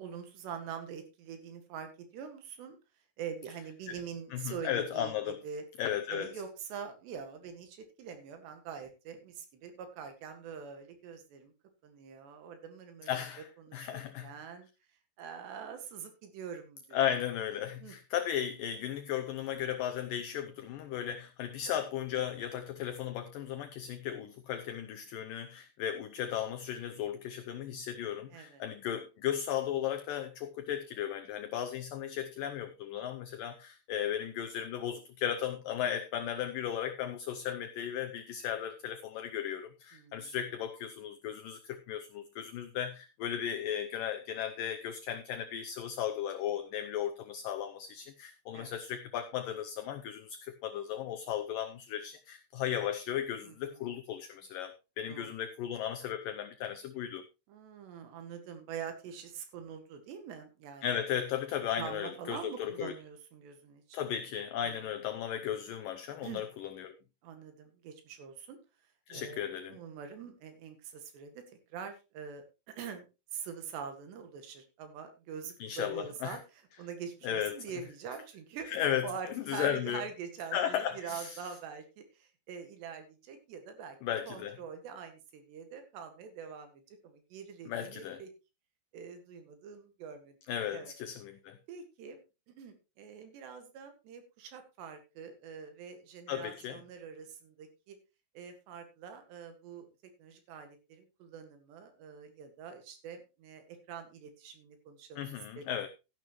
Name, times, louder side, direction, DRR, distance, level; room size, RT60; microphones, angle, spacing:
voice 1, 0.0-2.8 3.2-5.6 6.1-11.5 11.8-13.1 13.6-14.7 15.2-17.0 17.8-18.0 28.3-28.6 39.9-40.4 48.5-48.8 53.5-53.8 55.1-55.3 57.5-61.0 61.8-64.0 64.6-64.9 66.2-66.5 67.2-68.6 69.1-69.4 69.7-71.4 71.7-73.1 73.3-78.7 79.0-84.0 84.3-88.3 88.9-90.4 90.7-90.9 91.7-92.2 92.5-98.0 98.4-99.9 100.2-105.7, right 7 dB, 90° right, 7 dB, 4.0 m, -44 dB
voice 2, 4.3-5.4 5.8-6.3 13.1-14.3 16.9-57.2 60.8-62.9 63.9-67.0 69.1-69.8 75.6-76.4 77.2-77.6 78.7-80.1 80.5-81.4 84.0-84.6 87.7-88.2 90.5-91.6 96.3-96.8 105.2-105.9, left 10 dB, 85° left, 8 dB, 1.9 m, -35 dB
13.5 x 10.5 x 3.1 m, 0.28 s
omnidirectional pair, 4.8 m